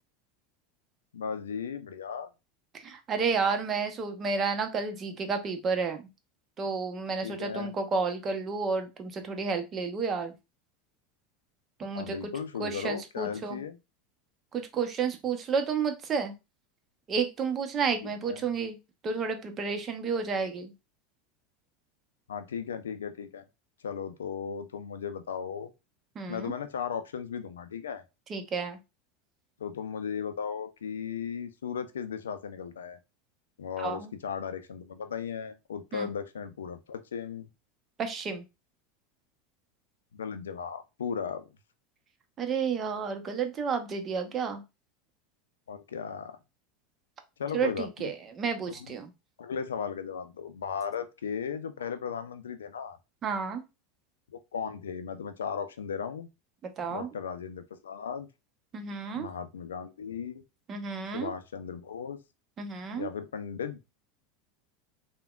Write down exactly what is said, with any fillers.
बस जी बढ़िया। अरे यार मैं सो मेरा है ना कल जीके का पेपर है। तो मैंने ठीक सोचा है। तुमको कॉल कर लूँ और तुमसे थोड़ी हेल्प ले लूँ यार। तुम हाँ मुझे कुछ बिल्कुल शुरू करो, क्वेश्चंस क्या हेल्प पूछो। चाहिए। कुछ क्वेश्चंस पूछ लो तुम मुझसे। एक तुम पूछना, एक मैं क्या? पूछूंगी। तो थोड़े प्रिपरेशन भी हो जाएगी। हाँ ठीक है ठीक है ठीक है। चलो तो तुम मुझे बताओ। मैं हम्म। तुम्हें ना चार ऑप्शंस भी दूंगा, ठीक है। ठीक है। तो तुम मुझे ये बताओ कि सूरज किस दिशा से निकलता है। और आओ। उसकी चार डायरेक्शन तुम्हें पता ही है। उत्तर, हम्म। दक्षिण, पूरब, पश्चिम। पश्चिम। गलत जवाब, पूरब। अरे यार गलत जवाब दे दिया क्या? और क्या। चलो चलो कोई बात ठीक नहीं। है, मैं पूछती हूँ। तुम अगले सवाल का जवाब दो। भारत के जो पहले प्रधानमंत्री थे ना, हाँ। वो कौन थे। मैं तुम्हें चार ऑप्शन दे रहा हूँ। बताओ। डॉक्टर राजेंद्र प्रसाद, हम्म। महात्मा गांधी, हम्म। सुभाष चंद्र बोस, हम्म। या फिर पंडित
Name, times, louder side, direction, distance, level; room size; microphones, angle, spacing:
voice 1, 1.1-2.3 7.2-7.7 11.9-13.8 18.0-18.5 22.3-23.4 23.8-25.7 26.3-28.0 29.6-33.0 33.6-37.5 40.1-41.5 45.7-46.3 47.4-48.1 48.7-49.0 49.4-53.0 54.3-56.3 56.9-58.3 59.1-60.4 61.1-62.2 62.9-63.8, left 7 dB, 85° left, 0.3 m, -36 dB
voice 2, 2.8-6.0 6.6-10.3 11.8-12.2 12.6-13.6 14.5-16.3 17.1-18.8 19.0-20.7 26.2-26.5 28.3-28.8 33.8-34.1 35.9-36.1 38.0-38.4 42.4-44.6 47.5-49.1 53.2-53.6 56.8-57.1 58.7-59.3 60.7-61.3 62.6-63.1, right 5 dB, 35° right, 0.7 m, -31 dB
3.4 x 2.2 x 2.3 m
hypercardioid pair, 85°, 0 cm